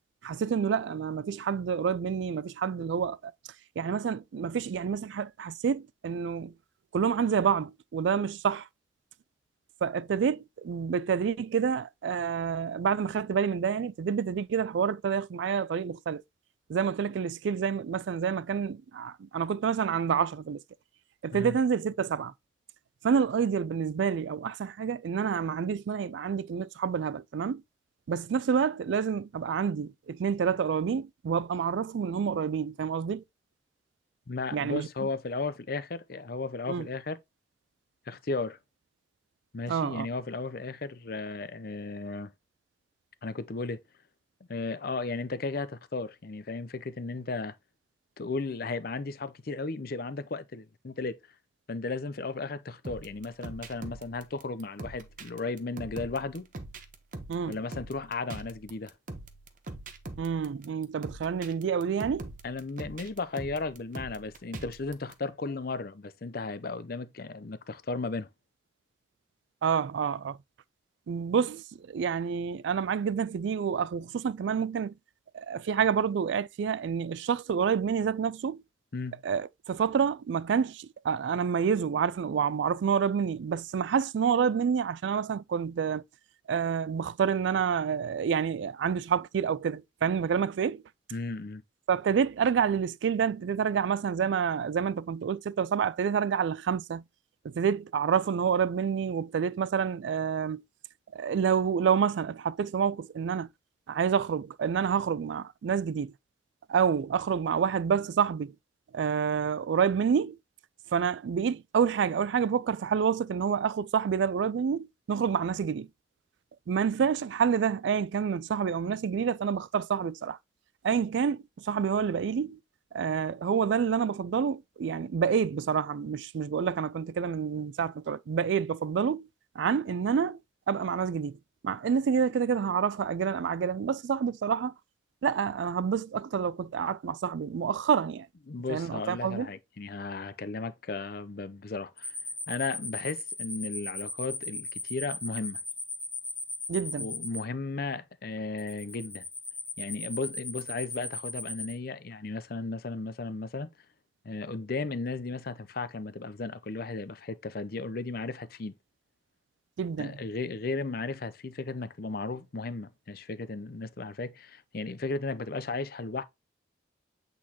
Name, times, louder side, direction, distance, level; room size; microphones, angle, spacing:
voice 1, 0.2-3.3 3.8-6.5 6.9-8.7 9.8-16.2 16.7-20.6 21.2-22.3 23.0-27.6 28.1-33.2 34.5-35.1 36.7-36.9 39.7-40.1 57.3-57.6 60.2-62.3 69.6-70.4 71.1-74.9 75.3-78.6 79.2-86.0 86.5-90.8 91.9-97.0 97.4-100.6 101.1-103.5 103.9-106.1 106.7-108.5 108.9-110.4 110.9-115.9 116.7-120.4 120.8-122.6 122.9-129.3 129.6-130.4 130.7-131.4 131.6-134.7 135.2-138.3 138.7-139.5 146.7-147.1 159.8-160.2, right 7 dB, 70° right, 0.3 m, -28 dB
voice 2, 34.3-37.2 38.1-38.6 39.5-42.3 43.2-43.8 44.5-47.6 48.2-51.2 51.7-56.5 57.5-58.9 62.4-68.3 78.9-79.2 91.1-91.6 138.5-142.1 142.5-145.6 147.0-149.2 149.8-153.7 154.2-158.8 160.0-166.2, left 3 dB, 50° left, 0.6 m, -35 dB
sound 1, 52.8-65.1, right 2 dB, 45° right, 0.9 m, -43 dB
sound 2, 142.0-147.4 148.6-151.7, left 2 dB, 10° left, 1.3 m, -36 dB
8.4 x 3.9 x 2.8 m
head